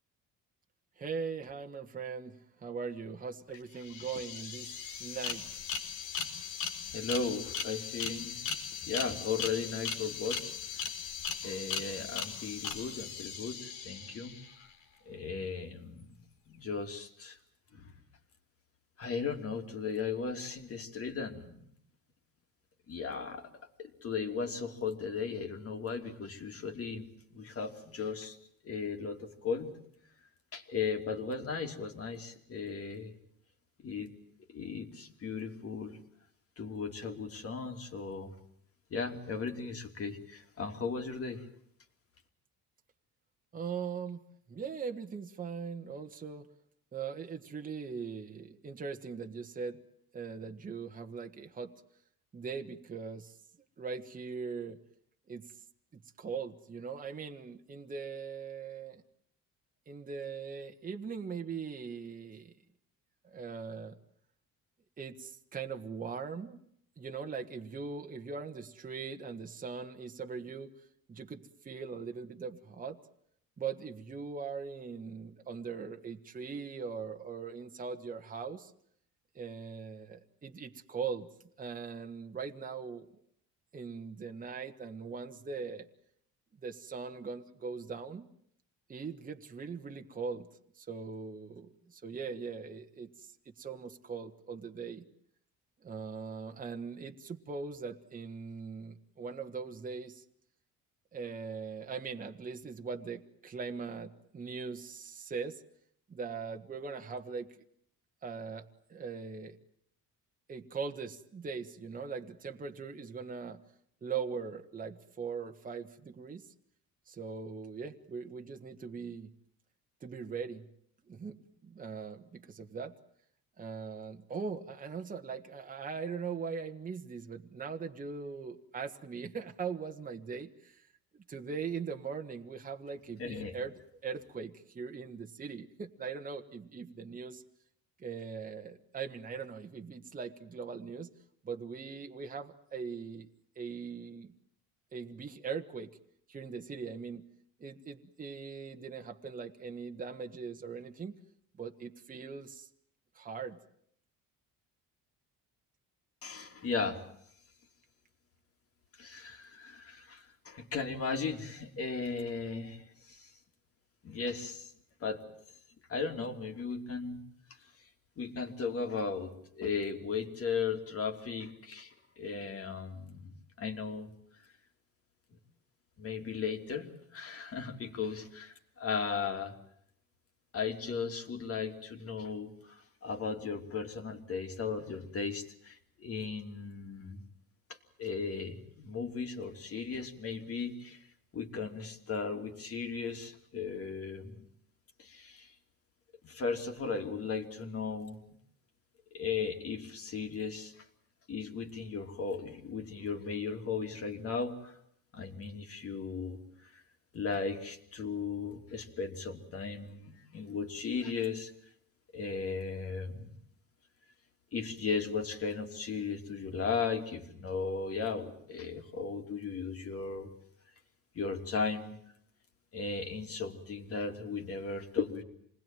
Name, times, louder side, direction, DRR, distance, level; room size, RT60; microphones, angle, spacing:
voice 1, 1.0-4.7 5.0-5.6 43.5-46.5 46.9-49.8 50.1-51.7 52.3-53.4 53.8-54.8 55.3-55.5 55.9-59.0 59.9-62.5 63.2-64.0 65.0-66.6 67.0-70.7 71.1-73.0 73.6-78.7 79.3-81.3 81.6-83.2 83.7-85.9 86.6-88.2 88.9-90.5 90.8-93.3 93.6-95.0 95.8-100.2 101.1-105.6 106.1-107.5 108.2-109.6 110.5-113.6 114.0-116.5 117.1-119.3 120.0-120.7 121.1-122.9 123.6-130.8 131.1-133.7 134.0-137.4 138.0-141.1 141.4-143.3 143.5-144.3 144.9-145.9 146.3-147.2 147.6-151.2 151.6-152.7 153.1-153.6, right 5 dB, 25° right, 4 dB, 1.5 m, -40 dB
sound 1, 3.5-3.6 3.8-14.6, left 6 dB, 80° left, 4.7 m, -38 dB
voice 2, 6.9-8.4 8.8-10.4 11.4-14.3 15.0-16.1 16.5-17.4 17.7-17.9 19.0-21.7 22.9-23.5 23.8-27.1 27.3-28.4 28.6-29.7 30.5-33.1 33.8-34.1 34.5-36.0 36.6-38.3 38.9-41.4 133.2-133.5 156.2-157.0 159.0-163.3 164.0-164.7 165.0-165.2 165.9-167.2 168.2-173.3 173.6-174.1 176.0-179.5 180.5-187.2 188.0-191.0 191.3-194.5 195.0-195.5 196.2-198.2 199.1-200.8 201.3-204.8 205.1-206.4 206.7-206.8 207.1-211.5 212.1-213.3 214.5-220.3 221.1-222.0 222.7-225.2, left 5 dB, 40° left, 5 dB, 3.1 m, -36 dB
27.5 x 20.0 x 9.2 m, 0.68 s
cardioid pair, 145°, 34 cm